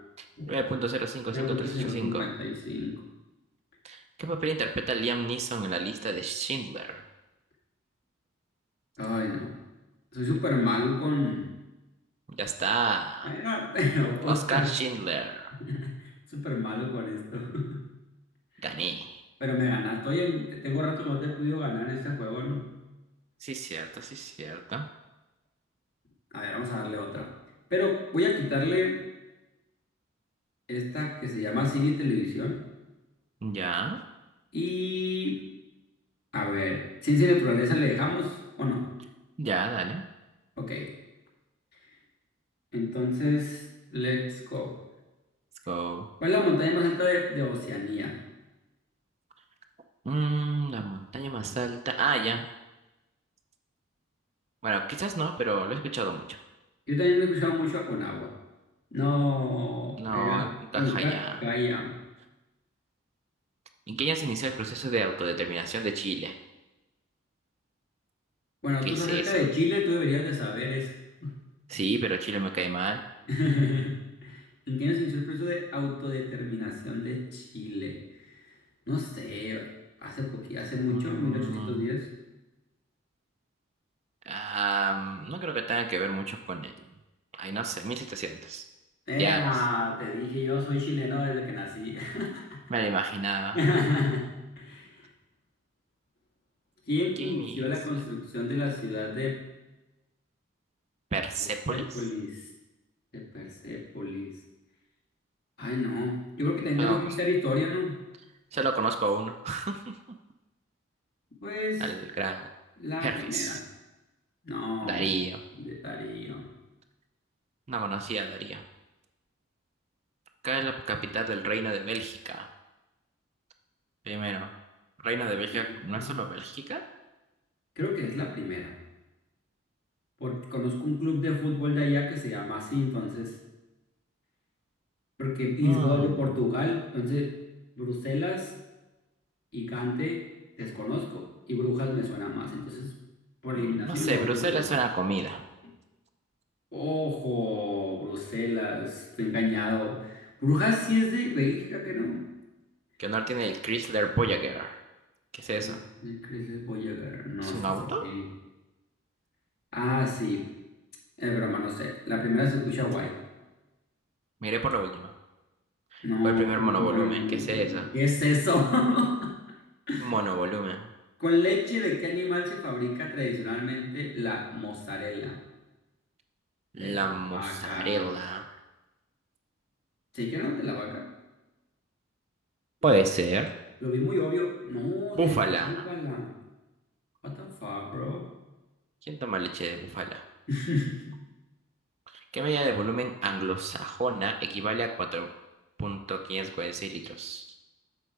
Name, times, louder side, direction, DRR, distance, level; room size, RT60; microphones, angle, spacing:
voice 1, 0.5-2.3 3.8-7.0 12.3-13.3 14.3-15.5 18.6-19.2 23.4-24.8 33.4-34.0 39.4-40.0 45.7-46.1 50.1-52.5 54.6-56.3 60.0-61.3 63.9-66.3 68.8-69.4 71.7-73.0 80.9-81.8 84.3-86.7 87.3-88.6 89.2-89.4 92.7-93.6 97.2-97.6 101.1-102.0 106.8-107.0 108.5-109.9 111.8-112.5 113.0-113.6 114.8-115.4 117.7-118.6 120.4-122.5 124.1-124.5 125.0-126.8 135.6-136.2 143.5-145.4 153.0-154.8 155.3-155.8 157.4-158.0 164.4-165.1 165.9-167.9 170.0-170.9 176.7-178.5 182.8-183.5 185.1-185.9 189.1-190.2 192.3-195.3 195.8-197.4, right 3 dB, 35° right, 6 dB, 0.5 m, -30 dB
voice 2, 1.3-3.0 9.0-9.6 10.1-11.5 13.2-14.7 15.7-17.8 19.4-22.7 26.3-27.3 27.7-29.0 30.7-32.6 34.5-35.4 36.3-38.9 40.6-40.9 42.7-43.6 43.9-44.8 46.2-48.2 56.9-58.3 58.9-60.5 60.8-62.0 68.6-70.9 71.2-71.3 73.3-78.0 78.9-79.7 80.0-82.1 89.1-92.6 93.5-94.3 94.6-94.9 96.9-99.4 101.7-102.4 103.1-104.3 105.6-108.0 111.4-111.8 112.8-113.6 114.4-115.1 115.6-116.5 125.5-125.6 125.9-126.2 127.8-128.7 130.2-133.4 135.2-137.3 137.8-138.5 139.5-140.2 140.6-143.0 143.4-144.7 146.7-152.3 155.6-158.3 159.7-160.4 161.2-163.2 166.0-169.4 169.9-170.2 171.2-175.4 176.8-177.0 177.3-178.2 180.1-181.1 183.8-185.4 185.6-186.3 187.2-188.3 190.5-191.2, left 2 dB, 50° left, -3 dB, 1.9 m, -29 dB
8.1 x 6.4 x 4.8 m, 1.0 s
head